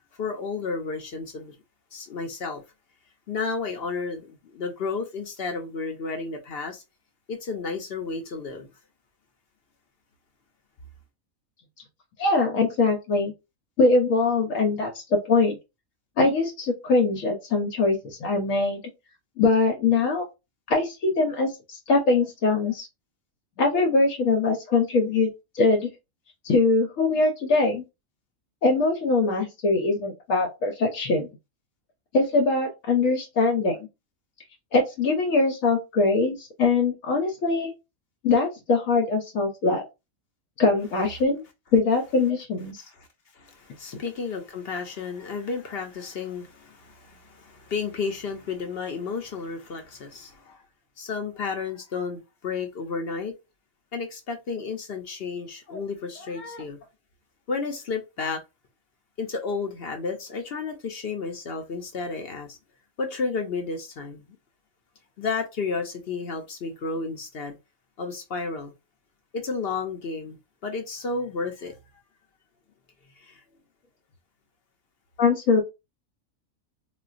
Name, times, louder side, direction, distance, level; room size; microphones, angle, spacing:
voice 1, 0.2-1.6 1.9-2.6 3.3-6.8 7.3-8.7 43.3-50.6 51.0-53.4 53.9-56.8 57.5-58.4 59.2-62.6 63.0-64.4 65.2-67.6 68.0-68.7 69.3-71.7 73.2-73.4, left 4 dB, 55° left, 0.7 m, -32 dB
voice 2, 12.2-13.3 13.8-15.6 16.2-18.8 19.4-20.2 20.7-22.9 23.6-25.3 25.5-25.9 26.4-27.8 28.6-31.3 32.1-33.9 34.7-37.7 38.2-39.9 40.6-41.4 41.7-42.8 55.7-55.8 56.4-56.6 75.2-75.6, left 3 dB, 70° left, 1.1 m, -22 dB
4.1 x 2.2 x 2.4 m
omnidirectional pair, 1.5 m